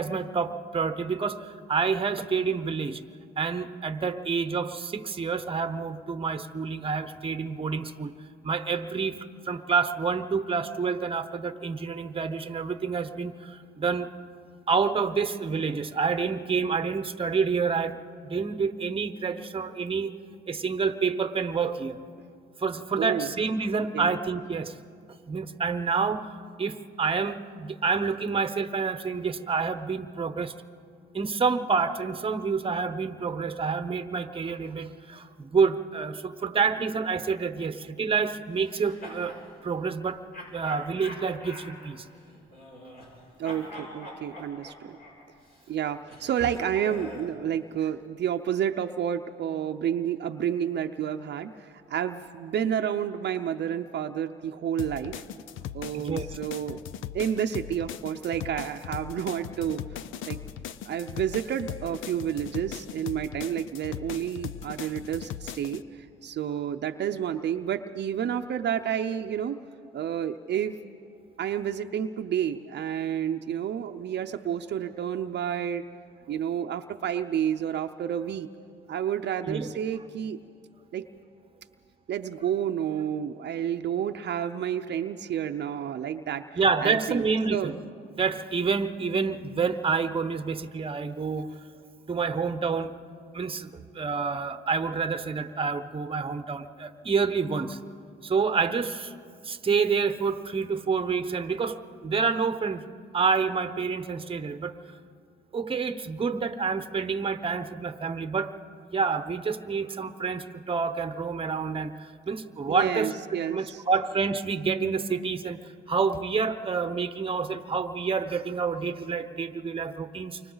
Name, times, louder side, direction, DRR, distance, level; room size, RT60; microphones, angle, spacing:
voice 1, 0.0-3.0 3.4-8.1 8.4-14.1 14.7-18.0 18.2-20.1 20.5-22.0 22.6-24.7 25.3-26.3 26.6-30.6 31.1-40.2 40.5-42.0 55.9-56.3 79.5-79.7 86.6-87.8 88.2-91.6 92.1-93.0 93.3-97.8 98.2-99.1 99.4-102.9 103.1-104.8 105.5-108.5 108.9-113.1 113.5-120.4, right 5 dB, 25° right, 10 dB, 0.9 m, -28 dB
voice 2, 23.0-23.3 23.9-24.1 43.4-45.0 45.7-55.3 55.7-56.8 57.1-59.8 60.3-60.4 60.8-69.6 69.9-70.7 71.4-75.8 76.3-78.5 78.9-80.4 80.9-81.1 82.1-87.2 87.5-87.8 112.7-113.8, right 9 dB, 60° right, 6 dB, 0.7 m, -30 dB
sound 1, 38.6-39.4 40.3-43.2 43.4-47.4, left 1 dB, 50° left, 7.2 m, -44 dB
sound 2, 54.8-65.8, left 10 dB, 80° left, 0.6 m, -39 dB
29.0 x 24.5 x 4.0 m, 2.3 s
cardioid pair, 90°, 20 cm